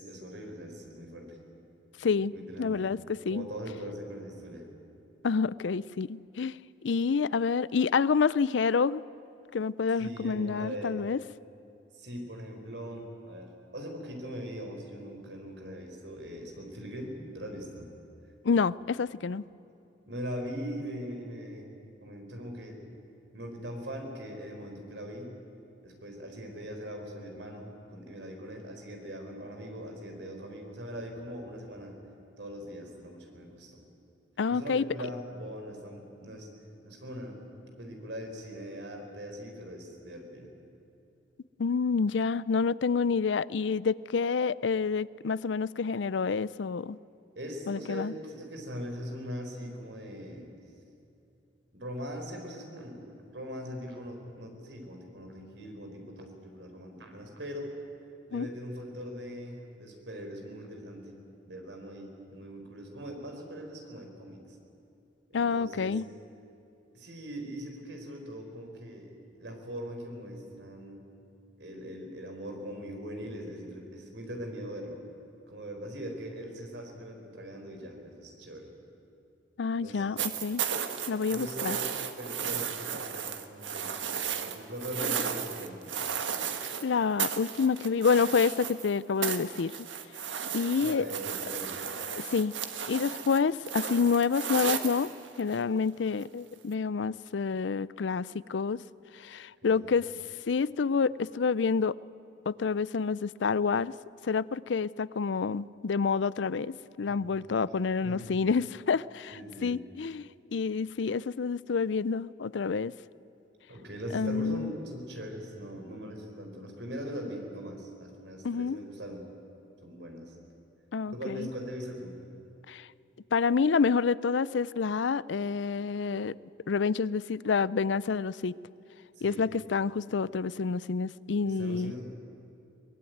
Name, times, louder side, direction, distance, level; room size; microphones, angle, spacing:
voice 1, 0.0-1.4 2.3-2.8 3.3-4.6 10.0-11.0 11.9-17.9 20.1-21.7 22.0-22.8 23.3-25.3 25.8-31.9 32.4-33.8 34.5-36.5 36.8-37.4 37.8-40.5 47.3-50.5 51.7-57.7 58.3-61.1 61.4-64.4 65.3-66.0 66.9-69.1 69.4-71.0 71.6-75.0 75.5-78.7 79.8-80.2 81.3-81.8 82.2-83.9 84.4-86.0 90.8-91.8 99.6-99.9 107.1-108.3 109.3-109.8 113.7-119.3 119.8-120.4 121.1-122.2 129.2-129.4 131.4-132.1, equal, 70° right, 4.5 m, -41 dB
voice 2, 2.0-3.5 5.2-6.6 6.8-9.0 9.5-11.2 18.4-19.4 34.4-34.8 41.6-47.0 47.7-48.1 58.3-58.5 65.3-66.0 79.6-80.6 81.1-81.8 86.8-89.9 90.5-91.1 92.1-92.6 92.9-95.1 95.4-98.8 99.1-100.1 100.5-101.9 102.5-103.9 104.2-112.9 114.1-114.7 118.4-118.8 120.9-121.5 122.7-122.9 123.3-126.3 126.7-128.5 129.2-131.9, left 5 dB, 75° left, 0.5 m, -28 dB
sound 1, 80.2-86.9 87.2-88.9 89.2-95.6 96.7-96.8, right 7 dB, 85° right, 1.6 m, -34 dB
23.5 x 20.5 x 9.3 m
head